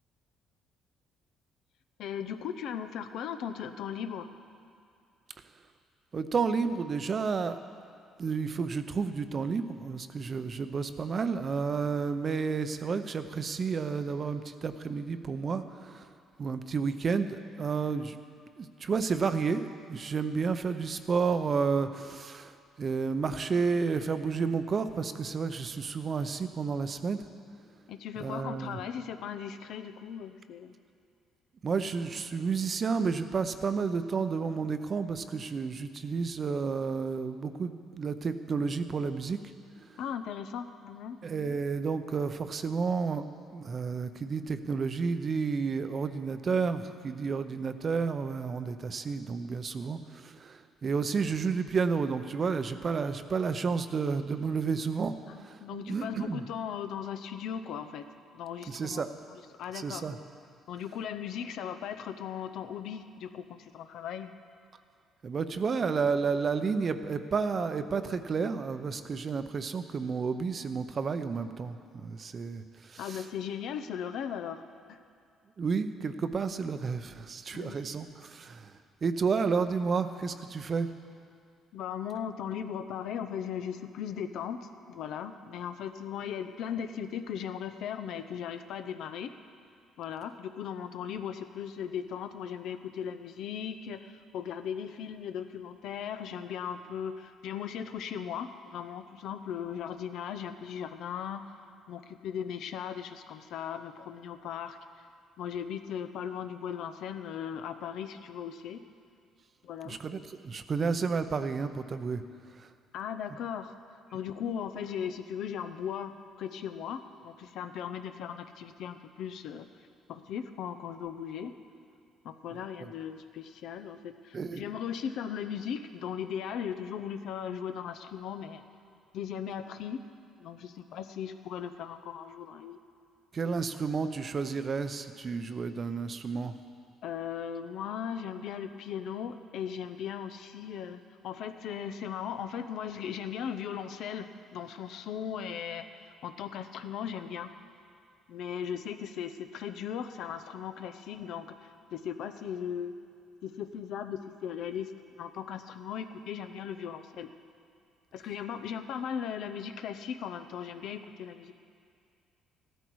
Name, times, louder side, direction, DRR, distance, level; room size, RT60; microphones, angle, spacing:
voice 1, 2.0-4.3 27.9-30.7 40.0-41.2 55.3-58.1 58.3-59.0 59.6-60.1 60.7-64.3 73.0-74.6 74.9-75.0 77.5-77.7 81.7-89.3 90.0-101.4 101.9-104.8 105.4-108.8 109.6-110.0 112.9-113.7 114.1-119.7 120.1-121.5 122.2-128.6 129.1-130.0 130.4-132.8 137.0-144.3 144.5-147.5 148.3-152.9 153.4-157.3 158.1-161.5, left 8 dB, 75° left, 9 dB, 0.7 m, -38 dB
voice 2, 6.1-7.6 8.2-16.1 16.4-18.2 18.6-27.2 28.2-28.8 31.6-39.4 39.8-40.0 41.2-43.2 43.5-56.4 58.7-59.1 59.7-60.2 65.2-73.3 75.6-80.9 109.8-112.7 122.8-122.9 124.3-124.6 133.3-136.6, right 5 dB, 40° right, 10 dB, 0.7 m, -31 dB
14.5 x 12.5 x 4.7 m, 2.3 s
cardioid pair, 105°, 0 cm